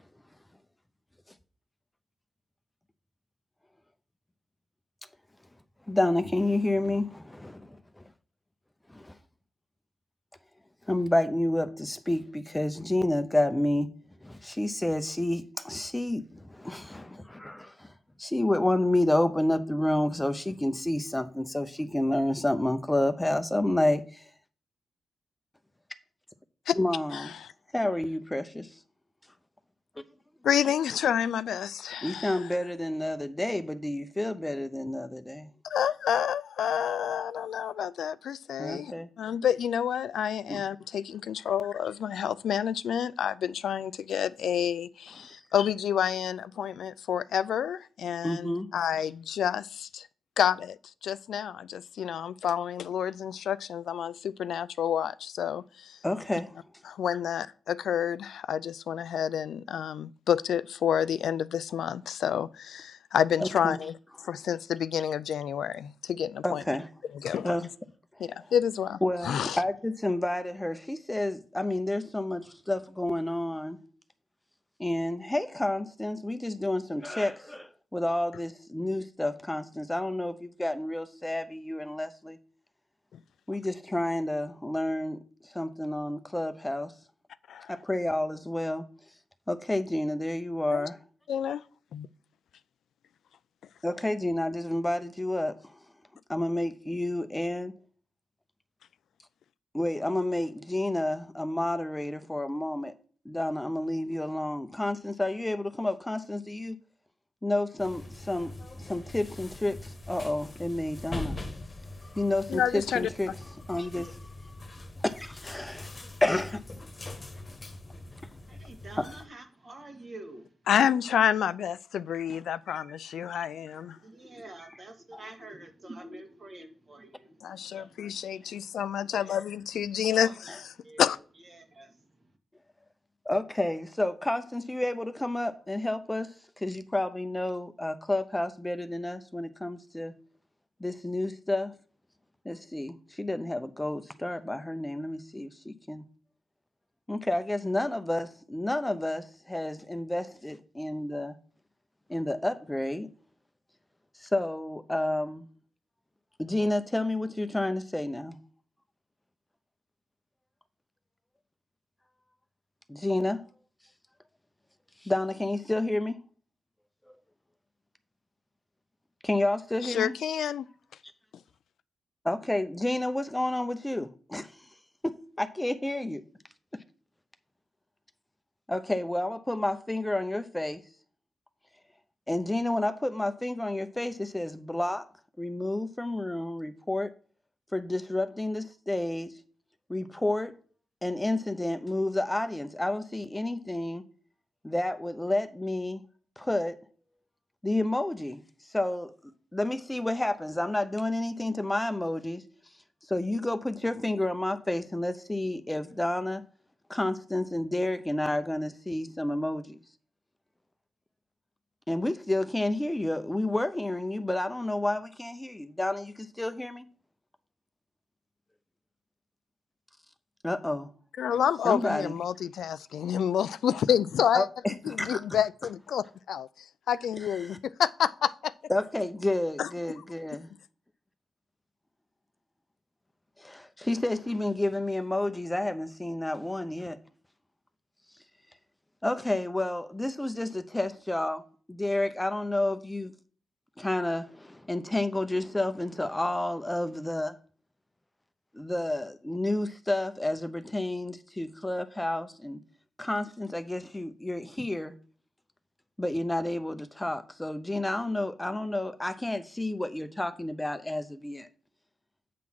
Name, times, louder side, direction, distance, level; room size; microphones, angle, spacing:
voice 1, 5.9-8.1 8.9-9.1 10.9-13.9 14.2-17.9 18.2-24.3 26.8-27.3 27.7-28.7 32.0-35.5 38.6-39.1 40.5-40.6 45.2-45.4 48.2-48.7 56.0-56.6 63.4-63.8 66.4-66.9 67.4-67.7 68.2-68.5 69.0-73.8 74.8-82.4 83.5-86.9 87.7-88.9 89.5-91.0 93.8-95.8 96.3-97.7 99.7-102.9 103.2-106.8 107.4-111.4 112.2-113.3 113.7-114.2 115.0-115.9 116.2-116.6 119.0-119.1 125.1-125.2 130.5-130.6 133.3-140.1 140.8-141.7 142.4-146.0 147.1-151.3 152.1-153.1 154.2-155.5 156.4-158.4 162.9-163.4 165.0-166.2 169.2-170.1 172.2-174.5 175.0-176.2 176.7-176.8 178.7-180.8 182.3-185.1 185.4-187.1 187.7-189.3 189.9-190.6 191.0-194.0 194.6-196.0 196.4-196.8 197.6-199.1 199.5-202.4 203.1-206.4 206.9-209.8 211.9-216.9 220.4-220.9 221.6-222.2 224.3-225.4 228.7-230.5 233.4-237.0 239.0-241.4 241.7-243.1 243.8-247.4 248.5-252.6 253.0-254.9 256.0-261.5, left 1 dB, 10° left, 0.7 m, -30 dB
voice 2, 30.4-32.4 35.6-38.9 39.2-50.1 50.4-56.0 56.9-63.9 64.2-66.6 67.2-67.6 68.2-69.6 87.5-87.7 90.7-90.9 91.3-91.6 91.9-92.1 112.5-113.1 120.7-124.0 127.4-130.3 131.0-131.2 169.8-170.7 221.2-224.5 224.8-226.5 226.9-228.5 229.6-229.7, left 9 dB, 85° left, 0.3 m, -29 dB
sound 1, 107.8-119.2, left 2 dB, 30° left, 1.2 m, -42 dB
voice 3, 117.9-120.6 123.3-129.4 130.0-130.5 130.8-131.1 131.4-132.3, right 2 dB, 40° right, 1.6 m, -49 dB
8.4 x 3.8 x 5.9 m
cardioid pair, 90°, 0 cm